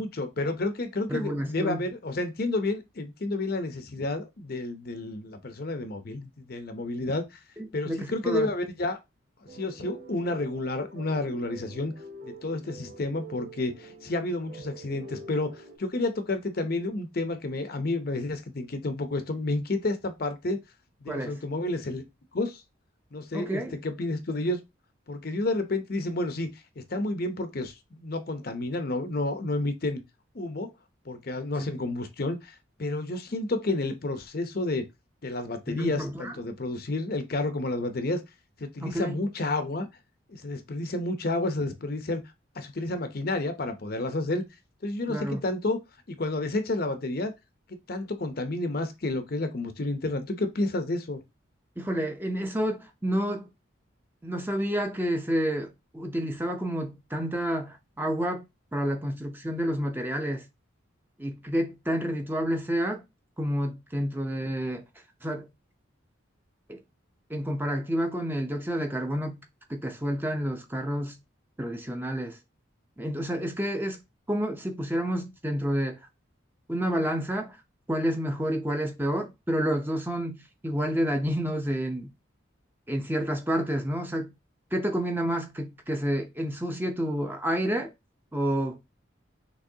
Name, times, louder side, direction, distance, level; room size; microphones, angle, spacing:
voice 1, 0.0-7.4 7.7-9.0 9.4-11.9 12.2-20.6 21.0-22.1 22.3-22.6 23.1-24.6 25.1-26.5 26.8-30.0 30.3-30.7 31.1-34.8 35.2-38.2 38.6-39.9 40.3-42.2 42.6-44.4 44.8-45.8 46.1-47.3 47.9-51.2, left 2 dB, 50° left, 0.7 m, -30 dB
voice 2, 1.1-1.8 7.6-8.5 21.1-21.4 23.3-23.7 31.6-31.8 35.7-36.3 38.8-39.2 45.1-45.4 51.8-53.5 54.2-58.4 58.7-60.4 61.2-63.0 63.4-64.8 65.2-65.5 66.7-66.8 67.3-69.4 69.7-71.2 71.6-72.4 73.0-74.0 74.3-76.0 76.7-77.6 77.9-82.1 82.9-84.3 84.7-87.9 88.3-88.8, equal, 10° right, 0.6 m, -29 dB
sound 1, 9.5-15.8, right 1 dB, 50° right, 2.5 m, -46 dB
6.2 x 3.1 x 2.7 m
head